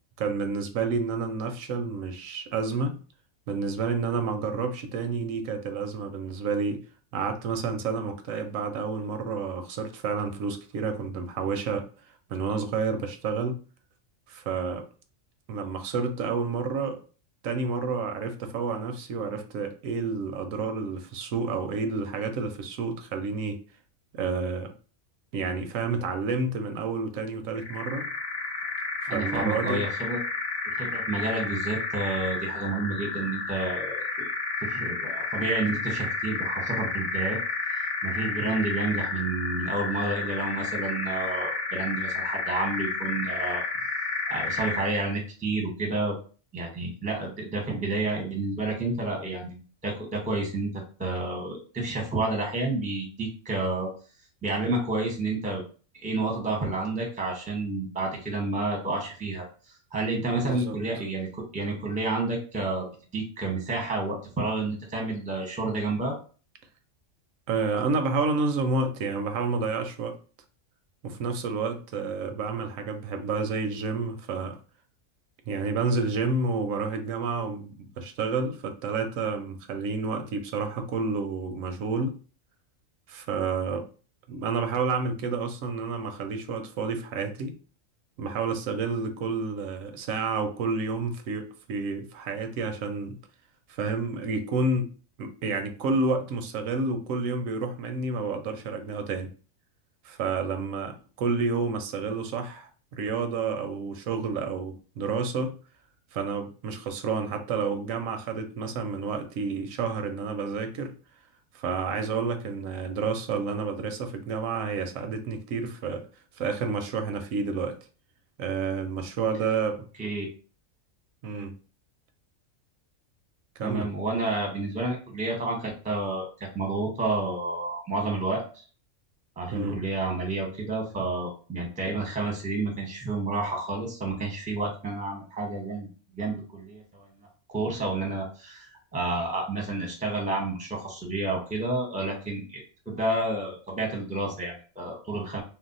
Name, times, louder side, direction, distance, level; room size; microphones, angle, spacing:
voice 1, 0.2-3.0 3.5-6.8 7.1-11.9 12.3-13.6 14.3-14.9 15.5-17.0 17.4-23.6 24.1-24.7 25.3-28.1 29.1-29.8 38.4-38.5 60.4-60.8 67.5-70.2 71.0-74.6 75.5-82.2 83.1-83.9 84.3-87.6 88.2-93.2 93.7-94.9 95.2-99.3 100.0-105.6 106.1-110.9 111.5-116.1 116.4-117.8 118.4-119.8 121.2-121.5 123.6-123.9 129.5-129.8, right 4 dB, 85° right, 1.0 m, -30 dB
sound 1, 27.6-45.0, left 4 dB, 65° left, 0.9 m, -31 dB
voice 2, 29.1-30.2 30.7-34.3 34.6-37.4 37.7-43.6 44.3-46.2 46.5-53.9 54.4-55.6 56.0-66.2 120.0-120.3 123.6-126.3 126.5-128.6 129.4-145.4, right 2 dB, 10° right, 0.6 m, -30 dB
2.6 x 2.0 x 3.8 m
omnidirectional pair, 1.4 m